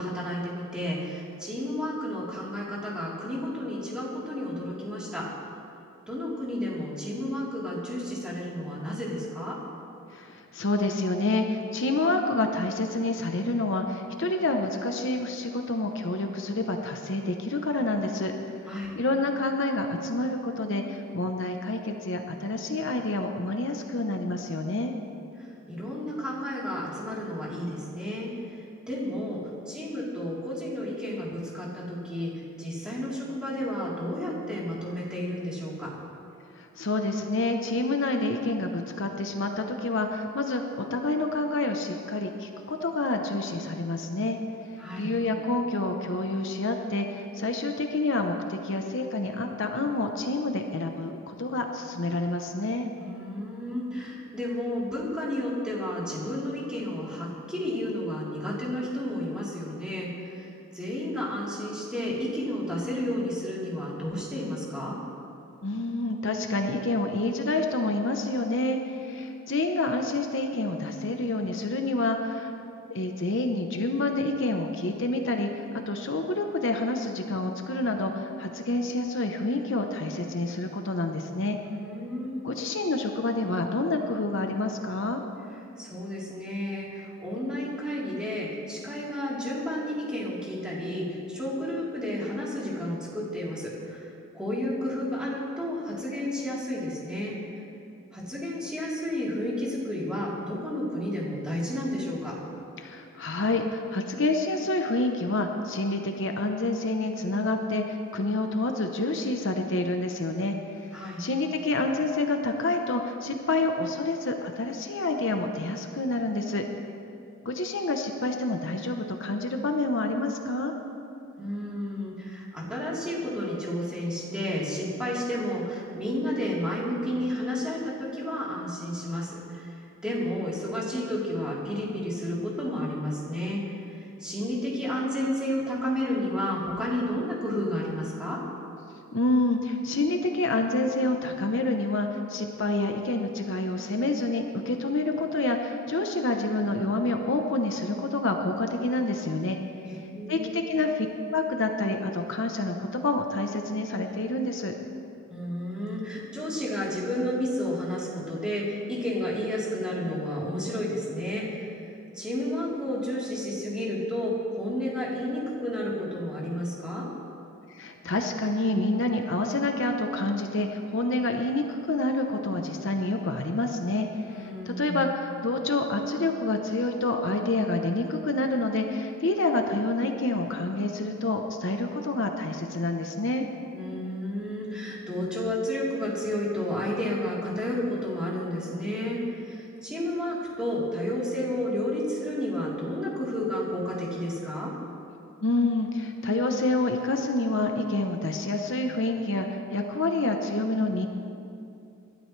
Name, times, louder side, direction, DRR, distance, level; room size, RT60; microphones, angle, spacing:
voice 1, 0.0-5.3 6.1-9.6 18.6-19.0 25.4-28.3 28.9-32.3 32.6-35.9 44.8-45.1 53.0-60.5 60.7-65.0 81.6-82.4 85.8-94.1 94.3-97.4 98.1-102.3 110.9-111.2 121.4-129.7 130.0-133.6 134.2-138.4 149.8-150.5 155.3-161.7 162.1-167.1 174.3-175.0 183.7-194.7, left 1 dB, 5° right, -7 dB, 3.7 m, -31 dB
voice 2, 10.1-18.3 18.9-24.9 36.6-44.4 45.0-52.9 65.6-72.5 72.9-75.5 75.9-81.6 82.4-85.2 102.8-110.9 111.2-116.6 117.4-120.7 139.1-149.6 150.3-151.1 151.3-154.7 167.7-183.5 195.4-201.1, left 2 dB, 65° left, 4 dB, 0.9 m, -28 dB
27.0 x 12.5 x 3.3 m, 2.6 s
head